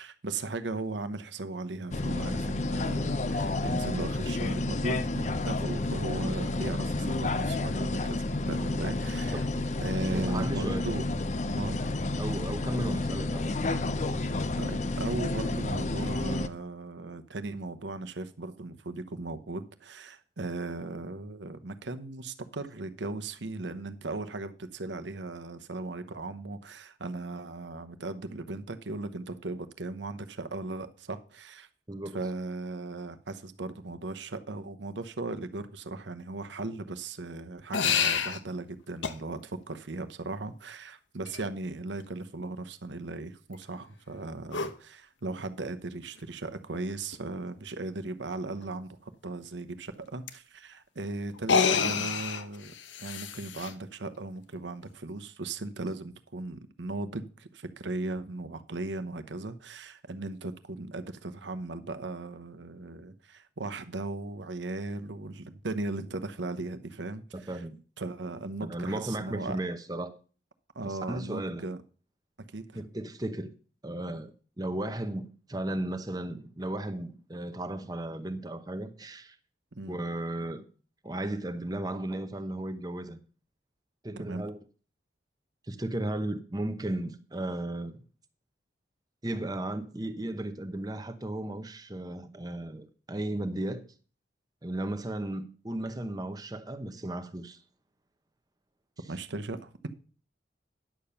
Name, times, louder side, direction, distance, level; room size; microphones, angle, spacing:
voice 1, 0.0-9.4 9.8-11.1 11.6-11.9 14.1-31.7 32.1-52.7 53.0-67.6 68.0-69.6 70.7-71.8 72.5-72.8 79.7-80.0 84.2-84.4 99.1-99.9, right 2 dB, 80° right, 0.9 m, -37 dB
sound 1, 1.9-16.5, left 2 dB, 40° left, 0.6 m, -30 dB
voice 2, 10.1-10.9 12.2-13.6 31.9-32.2 67.3-67.8 68.6-70.1 70.8-71.7 72.7-73.5 73.8-79.4 79.9-80.6 81.0-83.2 84.0-84.6 85.7-88.0 89.2-93.9 94.6-97.6, right 1 dB, 20° right, 0.8 m, -35 dB
sound 2, 37.7-38.4 39.0-39.1 41.3-41.4 44.5-44.7 46.2-46.3 46.7-46.8 47.1-47.2 50.3-50.4 51.4-53.7, left 6 dB, 85° left, 1.0 m, -28 dB
10.0 x 6.9 x 5.6 m
head